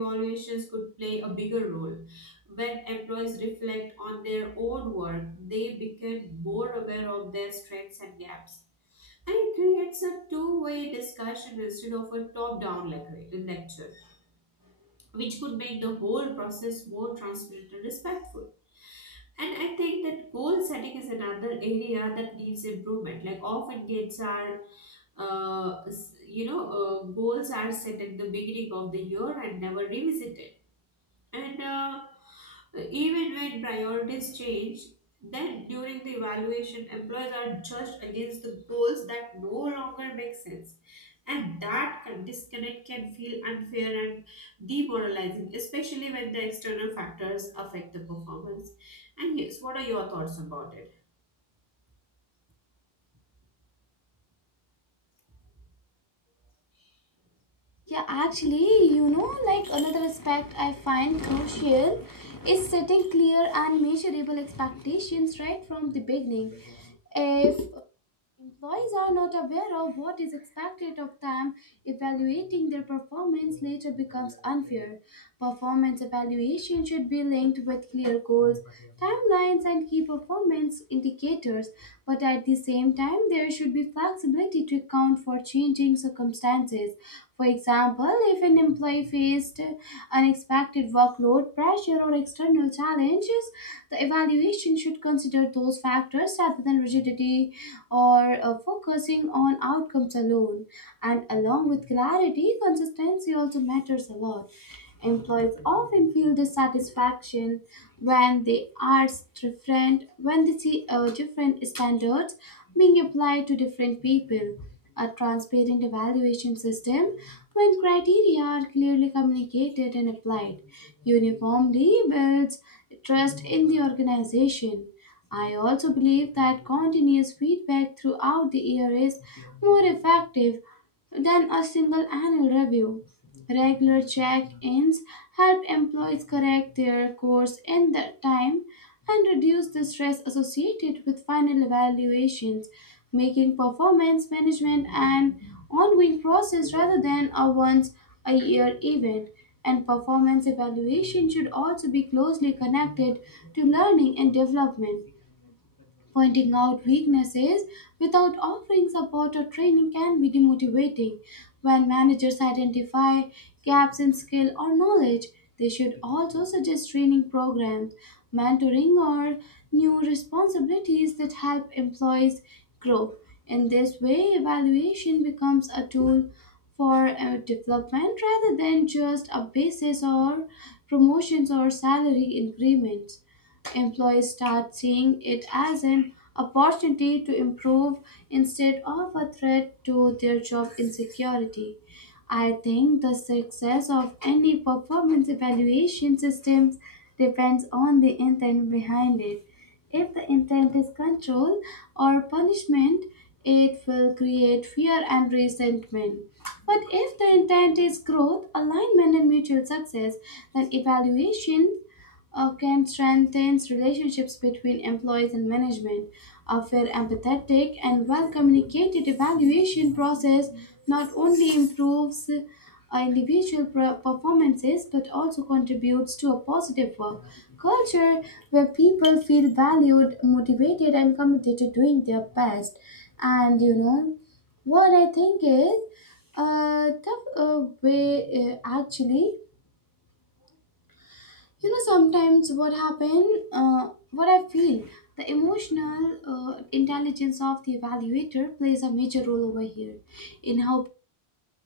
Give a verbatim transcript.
evaluations could play a bigger role. When employees reflect on their own work, they become more aware of their strengths and gaps. And it creates a two way discussion instead of a top down lecture, which could make the whole process more transparent and respectful. And I think that goal setting is another area that needs improvement. Like often gates are, uh, s- you know, uh, goals are set at the beginning of the year and never revisited. And uh, even when priorities change, then during the evaluation, employees are judged against the goals that no longer make sense. And that can, disconnect can feel unfair and demoralizing, especially when the external factors affect the performance. And yes, what are your thoughts about it? Yeah, actually, you know, like another aspect I find crucial is setting clear and measurable expectations right from the beginning. If employees are not aware of what is expected of them, evaluating their performance later becomes unfair. Performance evaluation should be linked with clear goals, timelines, and key performance indicators, but at the same time, there should be flexibility to account for changing circumstances. For example, if an employee faced unexpected workload pressure or external challenges, the evaluation should consider those factors rather than rigidity or uh, focusing on outcomes alone. And along with clarity, consistency also matters a lot. Employees often feel dissatisfaction when they are different, when they see uh, different standards being applied to different people. A transparent evaluation system, when criteria are clearly communicated and applied, uniformly builds trust in the organization. I also believe that continuous feedback throughout the year is more effective than a single annual review. Regular check ins help employees correct their course in the time and reduce the stress associated with final evaluations, making performance management an ongoing process rather than a once a year event. And performance evaluation should also be closely connected to learning and development. Pointing out weaknesses without offering support or training can be demotivating. When managers identify gaps in skill or knowledge, they should also suggest training programs, mentoring, or new responsibilities that help employees grow. In this way, evaluation becomes a tool for uh, development rather than just a basis or promotions or salary increments. Employees start seeing it as an opportunity to improve instead of a threat to their job insecurity. I think the success of any performance evaluation systems depends on the intent behind it. If the intent is control or punishment, it will create fear and resentment. But if the intent is growth, alignment, and mutual success, then evaluation uh, can strengthen relationships between employees and management. A fair, empathetic, and well communicated evaluation process not only improves uh, individual per- performances but also contributes to a positive work culture where people feel valued, motivated, and committed to doing their best. And you know, what I think is uh, the uh, way uh, actually you know sometimes what happen uh, what I feel the emotional uh, intelligence of the evaluator plays a major role over here in how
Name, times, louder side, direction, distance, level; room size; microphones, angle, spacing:
voice 1, 0.0-8.6 8.9-14.2 15.1-30.5 31.3-34.9 35.2-50.9 56.8-56.9 62.4-62.5, equal, 20° right, 0.9 m, -33 dB
voice 2, 57.9-66.8 67.1-67.8 68.4-70.3 70.6-71.5 71.9-78.6 79.0-114.5 115.0-122.8 123.0-124.9 125.3-130.6 131.1-133.0 133.4-138.6 139.1-147.9 148.2-149.2 149.6-155.0 156.1-165.3 165.6-169.4 169.7-172.3 172.8-173.1 173.5-176.3 176.8-183.0 183.6-186.1 186.4-199.4 199.9-203.0 203.4-211.7 212.3-222.4 222.9-234.1 234.7-235.8 236.3-239.3 241.1-241.3 241.6-250.9, left 2 dB, 20° left, 0.7 m, -23 dB
6.6 x 6.5 x 2.4 m
omnidirectional pair, 1.1 m